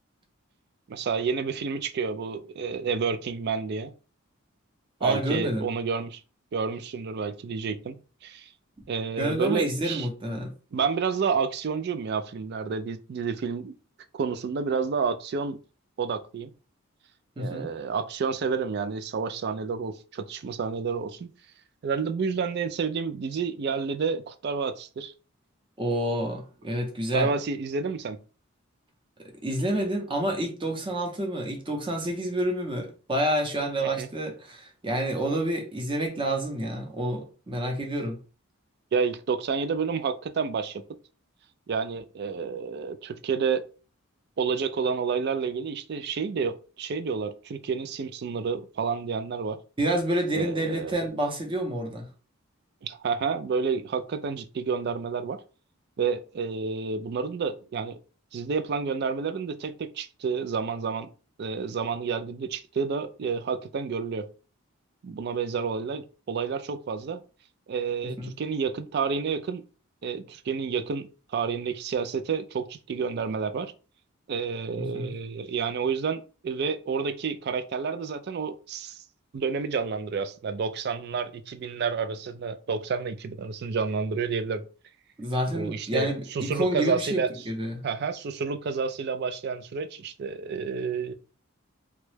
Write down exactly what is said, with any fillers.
Mesela yeni bir filmi çıkıyor bu e, A Working Man diye. Aa, Belki görmedim. onu görmüş görmüşsündür belki diyecektim. Ee, Görmedim ama böyle izlerim muhtemelen. ben biraz daha aksiyoncuyum ya filmlerde. Dizi, dizi film konusunda biraz daha aksiyon odaklıyım. Hı Ee, hı. Aksiyon severim yani savaş sahneleri olsun, çatışma sahneleri olsun. Herhalde bu yüzden de en sevdiğim dizi yerli de Kurtlar Vadisi'dir. Oo, evet, Kurtlar güzel. Vadisi izledin mi sen? İzlemedim ama ilk doksan altı mı, ilk doksan sekiz bölümü mü? Bayağı şu an revaçta. Yani onu bir izlemek lazım ya. O merak ediyorum. Ya ilk doksan yedi bölüm hakikaten başyapıt. Yani e, Türkiye'de olacak olan olaylarla ilgili işte şey de şey diyorlar. Türkiye'nin Simpsonları falan diyenler var. Biraz böyle E, derin devletten bahsediyor mu orada? haha, böyle hakikaten ciddi göndermeler var. Ve e, bunların da yani dizide yapılan göndermelerin de tek tek çıktığı zaman zaman e, zamanı geldiğinde çıktığı da e, hakikaten görülüyor. Buna benzer olaylar olaylar çok fazla. Hı Ee, hı. Türkiye'nin yakın tarihine yakın e, Türkiye'nin yakın tarihindeki siyasete çok ciddi göndermeler var. Ee, Hı hı. Yani o yüzden ve oradaki karakterler de zaten o s- dönemi canlandırıyor aslında. doksanlar iki binler arasında doksan ile iki bin arasını canlandırıyor diyebilirim. Bu Zaten işte yani Susurluk ikon gibi bir şey kazasıyla Türkiye'de. Haha, Susurluk kazasıyla başlayan süreç işte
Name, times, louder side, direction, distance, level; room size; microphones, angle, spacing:
voice 1, 0.9-3.9 5.0-6.2 6.5-8.5 8.9-10.1 10.7-13.7 14.1-15.6 16.0-16.5 17.4-21.3 21.8-25.1 27.1-28.2 34.0-34.1 38.9-40.8 41.7-43.6 44.4-49.6 50.3-51.1 52.8-55.4 56.0-58.0 58.3-61.1 61.4-64.3 65.0-67.2 67.7-69.6 70.0-73.7 74.3-79.0 79.3-84.6 85.5-87.3 87.8-91.1, right 5 dB, 50° right, 0.3 m, -29 dB
voice 2, 5.0-5.7 9.2-10.5 17.4-17.7 25.8-27.3 29.2-38.2 49.8-52.1 68.2-68.3 74.8-75.1 85.2-87.8, right 1 dB, 25° right, 0.7 m, -29 dB
3.0 x 2.2 x 3.2 m
head